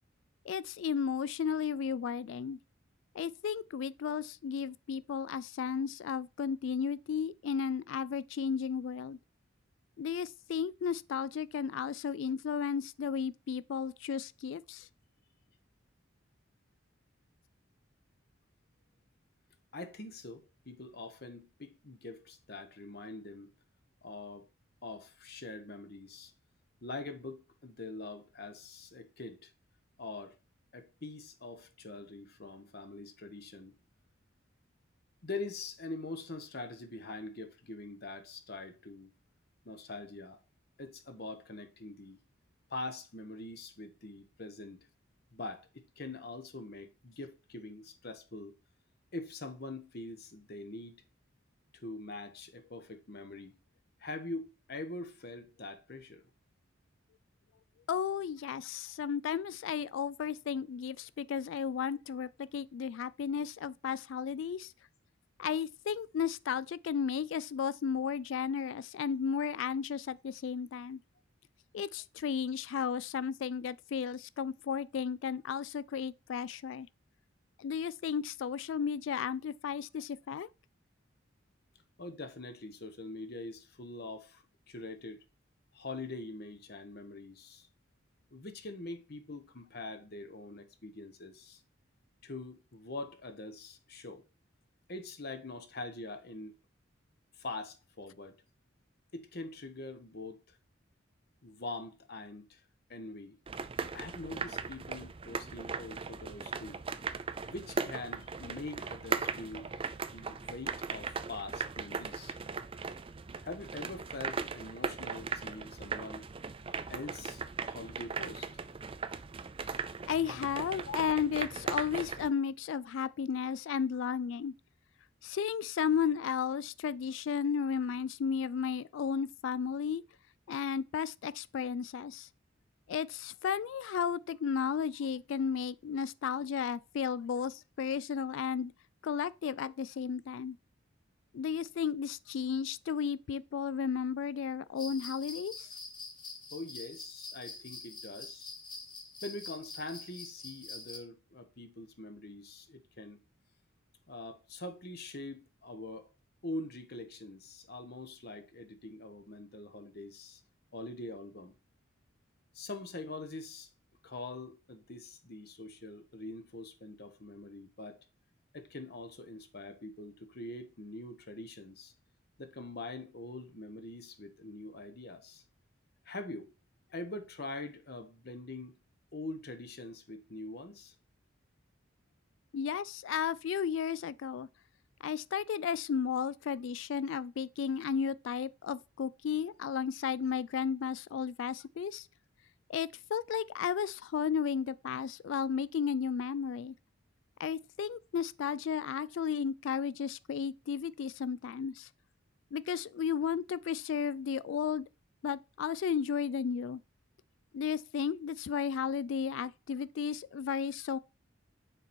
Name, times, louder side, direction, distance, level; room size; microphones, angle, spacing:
voice 1, 0.5-2.6 3.1-9.2 10.0-14.9 57.9-64.7 65.4-71.0 71.7-76.9 77.6-80.5 120.1-124.5 125.2-130.0 130.5-132.3 132.9-138.7 139.0-140.6 141.3-145.7 182.5-184.5 185.0-192.1 192.7-196.7 197.4-201.9 202.5-204.9 205.2-206.8 207.5-211.0, left 7 dB, 75° left, 0.3 m, -34 dB
voice 2, 19.7-23.5 24.0-24.5 24.8-26.3 26.8-29.5 30.0-30.4 30.7-33.7 35.2-39.1 39.6-40.4 40.8-42.2 42.7-44.9 45.3-48.5 49.1-51.0 51.7-53.5 54.0-56.2 82.0-85.2 85.7-87.7 88.3-91.6 92.2-94.3 94.9-96.5 97.3-98.4 99.1-100.6 101.4-102.6 102.9-103.4 103.9-106.8 107.4-109.7 110.1-112.3 113.4-116.3 116.9-118.5 120.8-121.0 146.5-148.5 149.2-153.2 154.1-156.1 156.4-160.4 160.7-161.5 162.5-163.7 164.0-168.0 168.5-171.9 172.4-175.4 176.0-176.5 176.9-178.8 179.1-180.9, left 2 dB, 55° left, 1.1 m, -44 dB
sound 1, 103.5-122.3, right 5 dB, 30° right, 0.4 m, -38 dB
Sleighbells Shaked Phase Corrected, 144.8-151.0, left 3 dB, 25° left, 1.4 m, -46 dB
6.8 x 4.5 x 4.2 m
head